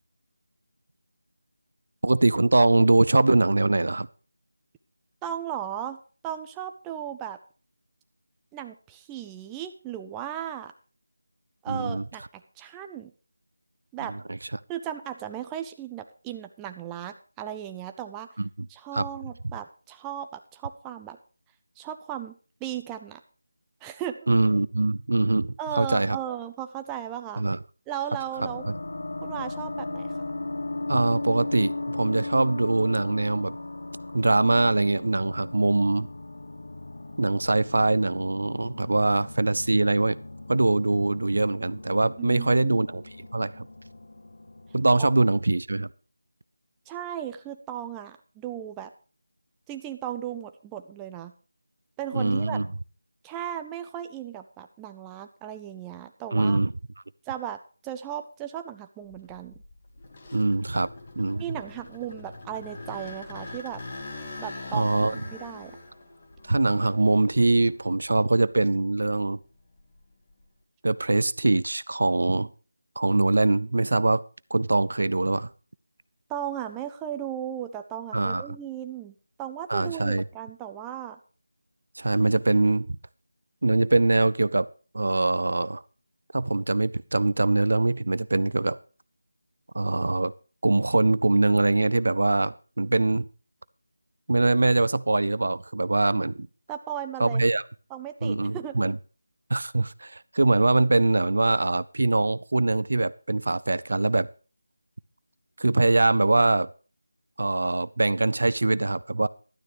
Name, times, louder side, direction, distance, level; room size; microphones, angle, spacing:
voice 1, 2.0-4.1 11.7-12.0 14.1-14.4 18.4-18.7 18.9-19.1 24.3-26.2 27.4-27.6 28.7-28.8 30.9-33.6 34.1-36.1 37.2-40.2 40.5-43.0 43.3-43.6 44.7-45.9 52.1-52.7 56.3-56.7 60.3-60.9 61.2-61.6 64.7-65.1 66.4-69.4 70.8-72.5 73.0-74.2 74.5-75.5 78.1-78.4 79.7-80.2 82.0-83.0 83.6-84.7 84.9-85.8 86.3-88.8 89.7-90.3 90.6-93.3 94.3-96.5 97.2-97.6 98.2-99.0 99.5-104.3 105.6-106.7 107.4-109.3, right 2 dB, 70° right, 0.5 m, -23 dB
voice 2, 5.2-7.4 8.5-10.7 11.6-13.1 13.9-14.1 14.7-18.3 18.7-21.2 21.8-23.2 23.8-24.2 25.6-27.4 27.9-28.6 29.2-30.1 42.2-42.8 45.0-45.1 46.9-48.9 49.7-51.3 52.0-52.6 53.2-56.6 57.3-57.6 57.8-59.6 61.3-63.8 64.4-65.7 76.3-81.2 96.7-97.4 97.9-98.8, right 10 dB, 10° right, 0.5 m, -36 dB
sound 1, 28.4-44.8, left 2 dB, 75° left, 0.8 m, -37 dB
sound 2, 59.1-68.1 68.6-70.4, left 2 dB, 30° left, 2.2 m, -43 dB
12.0 x 9.6 x 4.9 m
figure-of-eight pair, 170°, 0 cm